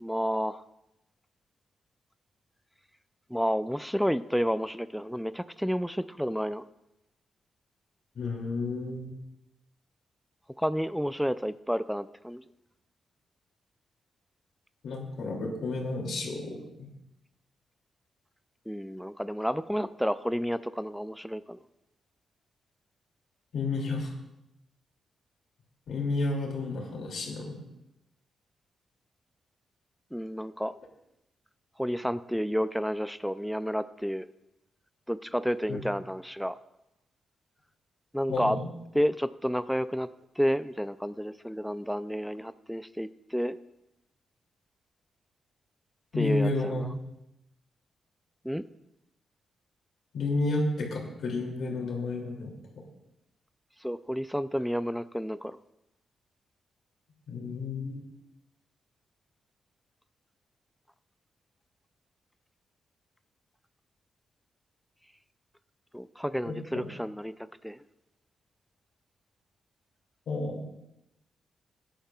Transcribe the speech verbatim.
まあ、まあ面白いといえば面白いけど、めちゃくちゃに面白いってことでもないな。うーん。他に面白いやつはいっぱいあるかなって感じ。なんかラブコメなんでしょうん、なんかでもラブコメだったらホリミヤとかのが面白いかな。う。ミミヤ、ミミヤはどんな話なの？うん、なんか、堀さんっていう陽キャな女子と宮村っていう、どっちかというと陰キャな男子が、なんかああって、ちょっと仲良くなって、みたいな感じで、それでだんだん恋愛に発展していって、っていうやリングのつやな。んリニアってカップリングの名前なのか。そう、堀さんと宮村くんだから。うーん。そう影の実力者になりたくて、ああ。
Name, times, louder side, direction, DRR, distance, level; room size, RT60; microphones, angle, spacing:
voice 1, 0.0-0.6 3.3-6.7 10.6-12.4 18.7-21.6 30.1-30.8 31.8-34.3 35.1-36.6 38.1-38.6 38.9-40.1 40.4-43.6 46.2-46.9 48.4-48.7 53.8-55.6 65.9-67.3 67.6-67.8, equal, ahead, 15 dB, 0.4 m, -30 dB
voice 2, 8.1-9.1 14.8-16.9 23.5-24.1 25.9-27.6 35.7-35.8 38.3-38.7 46.1-46.9 50.1-52.5 57.3-58.0 66.5-66.8 70.3-70.6, left 3 dB, 70° left, 0 dB, 2.8 m, -31 dB
17.0 x 10.5 x 2.4 m, 0.89 s
supercardioid pair, 60°, 0 cm